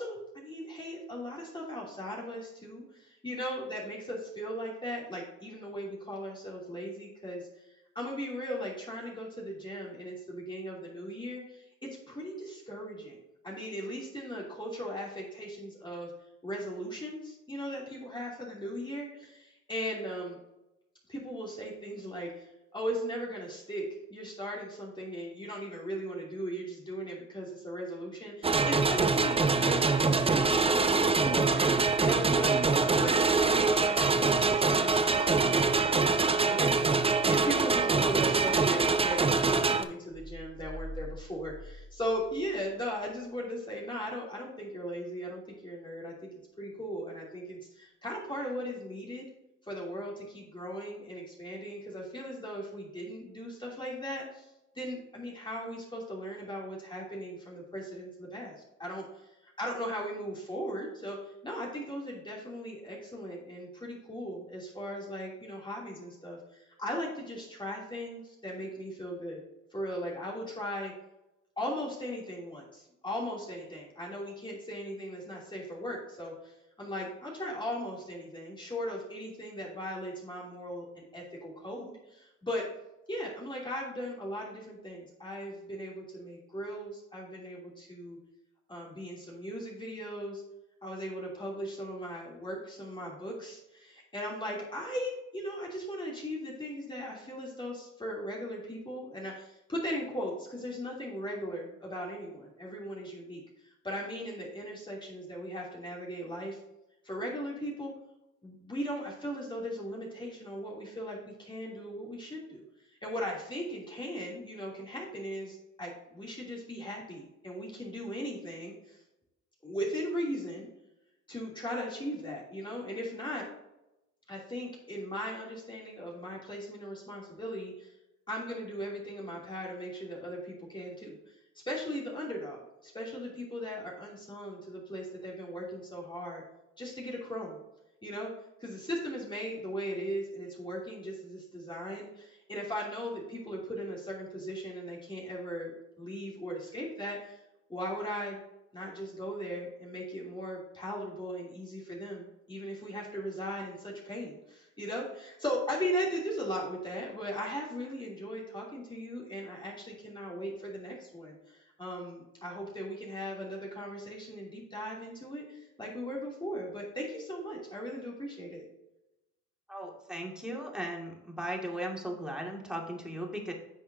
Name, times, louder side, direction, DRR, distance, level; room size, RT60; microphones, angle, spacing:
voice 1, 0.0-13.2 13.4-16.1 16.4-20.4 21.1-46.3 46.6-49.3 49.6-54.5 54.7-58.5 58.8-69.4 69.7-70.9 71.6-82.7 83.1-88.2 88.7-90.4 90.8-106.6 107.0-107.9 108.4-112.6 113.0-119.0 119.6-120.7 121.3-123.5 124.3-127.9 128.3-131.2 131.7-136.4 136.8-137.6 138.0-138.3 138.6-147.4 147.7-148.4 148.7-168.7, equal, 15° left, -3 dB, 2.9 m, -38 dB
sound 1, 28.4-39.8, right 4 dB, 20° right, 0.6 m, -25 dB
sound 2, 40.1-42.7 43.0-43.1, equal, 70° right, 2.7 m, -44 dB
voice 2, 169.7-173.5, equal, 5° right, 0 dB, 2.1 m, -37 dB
10.0 x 6.2 x 2.7 m, 0.91 s
cardioid pair, 90°, 30 cm